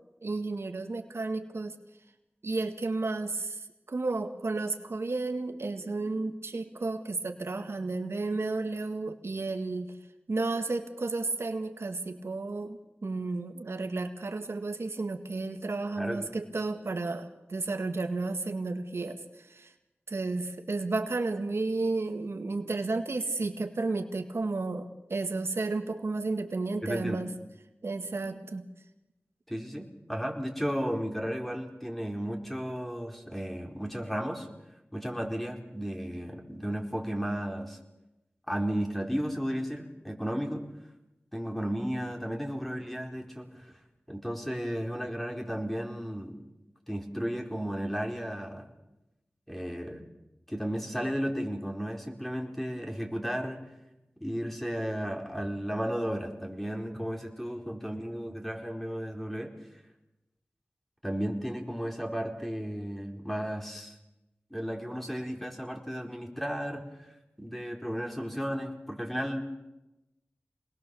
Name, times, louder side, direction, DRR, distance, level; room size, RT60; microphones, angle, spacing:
voice 1, 0.2-1.8 2.4-3.6 3.9-9.9 10.3-19.7 20.1-27.3 27.8-28.7, right 3 dB, 80° right, 6 dB, 1.8 m, -32 dB
voice 2, 16.0-16.3 26.8-27.2 29.5-34.5 34.9-37.8 38.5-40.7 41.3-43.7 44.1-46.4 46.9-48.7 49.5-50.1 50.5-53.6 54.2-59.5 61.0-63.9 64.5-69.4, equal, 5° left, 2 dB, 4.3 m, -34 dB
26.5 x 20.0 x 7.0 m, 0.97 s
wide cardioid pair, 45°, 4 cm